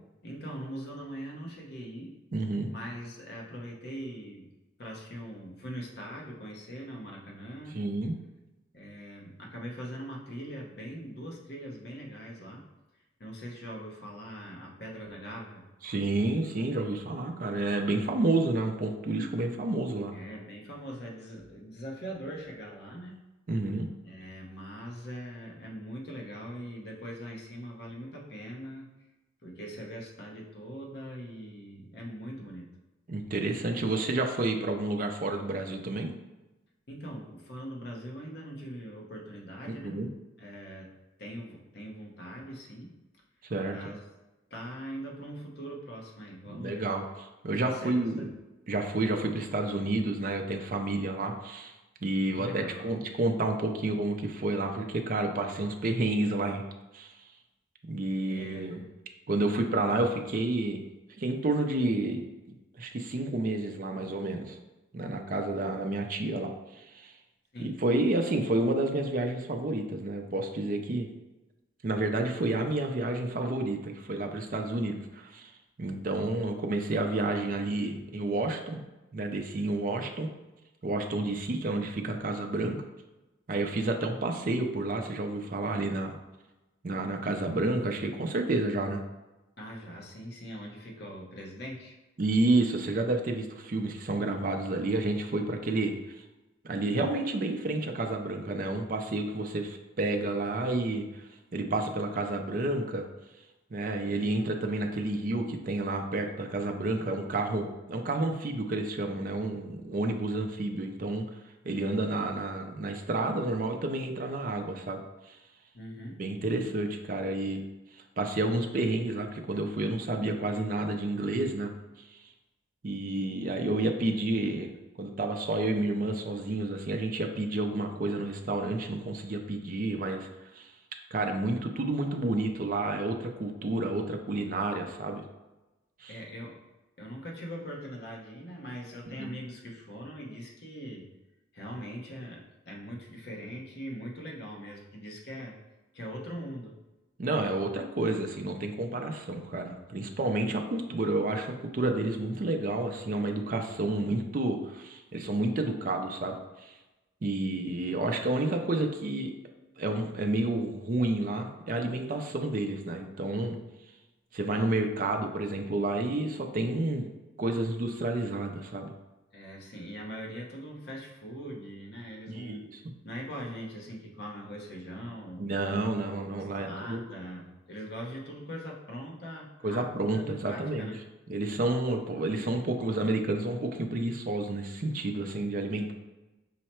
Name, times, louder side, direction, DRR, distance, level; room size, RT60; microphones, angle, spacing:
voice 1, 0.2-2.1 2.7-4.5 4.8-7.8 8.7-12.7 13.2-15.6 20.1-23.2 24.0-28.9 29.4-32.7 36.9-40.0 40.4-40.9 41.2-42.9 43.7-44.0 44.5-46.9 47.5-48.3 52.3-53.0 58.3-58.8 67.5-67.8 89.6-92.0 115.7-116.2 136.1-136.6 137.0-141.1 141.5-145.6 145.9-146.8 169.3-172.7 173.0-175.5 176.3-181.0, equal, 55° left, -1 dB, 0.8 m, -41 dB
voice 2, 2.3-2.7 7.7-8.2 15.8-20.1 23.5-23.9 33.1-36.1 39.7-40.1 43.5-43.8 46.5-47.0 47.4-48.3 48.7-51.7 52.0-56.6 56.9-57.1 57.9-58.8 59.3-60.8 61.2-62.2 62.8-64.6 64.9-67.1 67.6-71.1 71.8-75.5 75.8-78.8 79.1-80.3 80.8-82.8 83.5-86.1 86.8-89.0 92.2-95.9 96.6-101.3 101.5-103.1 103.7-111.3 111.6-115.0 115.3-115.4 116.2-117.6 118.2-121.7 122.0-122.2 122.8-124.7 125.0-130.3 130.5-130.8 131.1-135.2 136.0-136.2 139.1-139.3 147.2-156.8 157.2-159.3 159.8-163.6 164.3-167.1 167.4-168.9 172.3-172.7 175.4-177.0 179.6-180.9 181.3-185.9, right 2 dB, 45° right, 4 dB, 0.4 m, -30 dB
5.6 x 2.1 x 4.3 m, 1.0 s
head